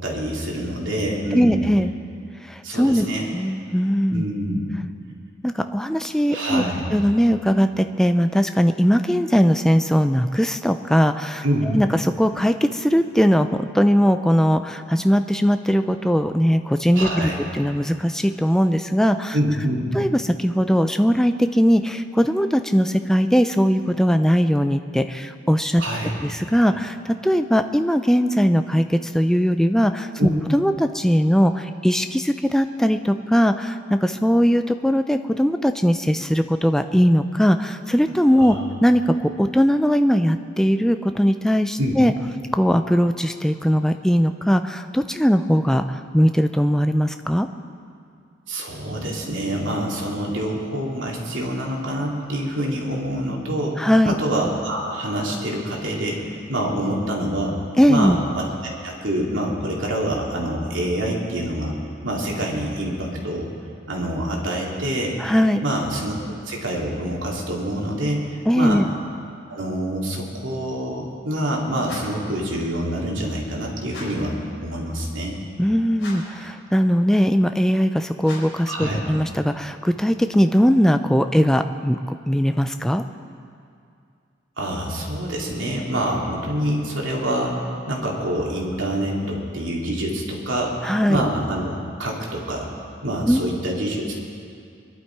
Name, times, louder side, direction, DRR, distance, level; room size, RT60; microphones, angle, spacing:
voice 1, 0.0-1.6 2.6-3.3 4.1-4.6 6.3-6.8 11.4-11.7 16.9-17.3 19.3-19.9 25.8-26.1 38.4-38.6 41.8-41.9 48.5-56.2 56.5-57.6 57.9-61.7 62.0-63.5 63.9-65.2 65.6-66.1 66.4-68.8 69.5-74.3 74.6-75.3 78.7-79.0 84.6-87.6 87.9-91.7 92.0-92.7 93.0-94.1, right 1 dB, 75° right, -2 dB, 2.8 m, -26 dB
voice 2, 1.3-1.9 2.5-3.1 3.3-4.2 5.4-6.6 6.9-11.4 11.7-19.4 19.9-25.8 26.2-38.6 38.8-42.1 42.5-47.5 53.8-54.1 57.8-58.2 65.2-65.6 68.5-68.9 75.6-82.0 82.3-83.0 90.8-91.2 93.3-93.4, equal, ahead, 8 dB, 0.4 m, -19 dB
sound 1, 71.8-72.3 73.9-74.3 75.9-76.4 78.2-78.7, left 2 dB, 60° left, 4.2 m, -39 dB
23.0 x 11.5 x 4.7 m, 2.4 s
head